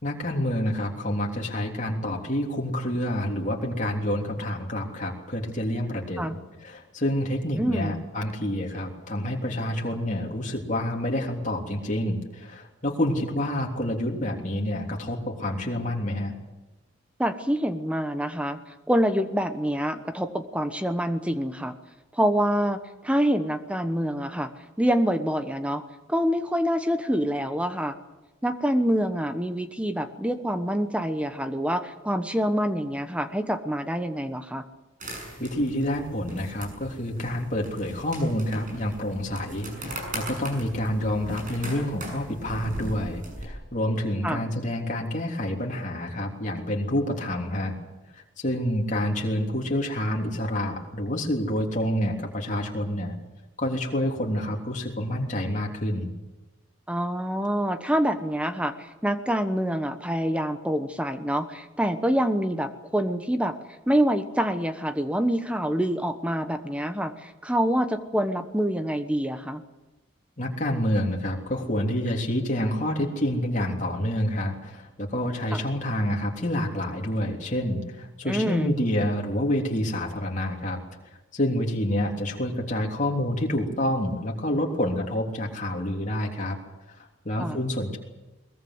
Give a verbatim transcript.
นักการเมืองนะครับเขามักจะใช้การตอบที่คลุมเครือหรือว่าเป็นการโยนคำถามกลับครับเพื่อที่จะเลี่ยงประเด็นค่ะซึ่งเทคนิคอืมเนี้ยบางทีอะครับทำให้ประชาชนเนี่ยรู้สึกว่าไม่ได้คำตอบจริงๆแล้วคุณคิดว่ากลยุทธ์แบบนี้เนี่ยกระทบกับความเชื่อมั่นไหมฮะ จากที่เห็นมานะคะกลยุทธ์แบบเนี้ยกระทบกับความเชื่อมั่นจริงค่ะเพราะว่าถ้าเห็นนักการเมืองอะค่ะเลี่ยงบ่อยๆอะเนาะก็ไม่ค่อยน่าเชื่อถือแล้วอะค่ะนักการเมืองอะมีวิธีแบบเรียกความมั่นใจอะค่ะหรือว่าความเชื่อมั่นอย่างเงี้ยค่ะให้กลับมาได้ยังไงเหรอคะวิธีที่ได้ผลนะครับก็คือการเปิดเผยข้อมูลครับอย่างโปร่งใสแล้วก็ต้องมีการยอมรับในเรื่องของข้อผิดพลาดด้วยรวมถึงค่ะการแสดงการแก้ไขปัญหาครับอย่างเป็นรูปธรรมฮะซึ่งการเชิญผู้เชี่ยวชาญอิสระหรือว่าสื่อโดยตรงเนี่ยกับประชาชนเนี่ยก็จะช่วยคนนะครับรู้สึกว่ามั่นใจมากขึ้น อ๋อถ้าแบบเนี้ยค่ะนักการเมืองอะพยายามโปร่งใสเนาะแต่ก็ยังมีแบบคนที่แบบไม่ไว้ใจอะค่ะหรือว่ามีข่าวลือออกมาแบบเนี้ยค่ะเขาอะจะควรรับมือยังไงดีอะคะนักการเมืองนะครับก็ควรที่จะชี้แจงข้อเท็จจริงกันอย่างต่อเนื่องครับแล้วก็ใช้ช่องค่ะทางนะครับที่หลากหลายด้วยเช่นโซอืเชียลมีม เดียหรือว่าเวทีสาธารณะครับซึ่งวิธีเนี้ยจะช่วยกระจายข้อมูลที่ถูกต้องแล้วก็ลดผลกระทบจากข่าวลือได้ครับแล้วค่ะคุณสนใจ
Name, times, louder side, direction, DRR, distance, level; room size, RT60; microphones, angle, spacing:
voice 1, 0.0-16.3 35.4-47.8 48.1-53.1 53.6-56.1 70.4-80.8 81.3-86.6 87.0-88.0, left 1 dB, 35° left, 0 dB, 3.3 m, -28 dB
voice 2, 7.6-8.0 17.2-18.6 18.9-21.7 22.1-22.8 23.0-24.5 24.8-25.8 26.1-28.0 28.4-34.6 44.2-44.5 56.9-63.5 63.9-69.6 78.2-78.7 87.4-87.6, equal, 5° right, 9 dB, 1.1 m, -26 dB
Sneaking on wooden floor, 35.0-43.5, right 1 dB, 40° right, 6.7 m, -38 dB
22.0 x 21.0 x 8.0 m, 1.1 s
head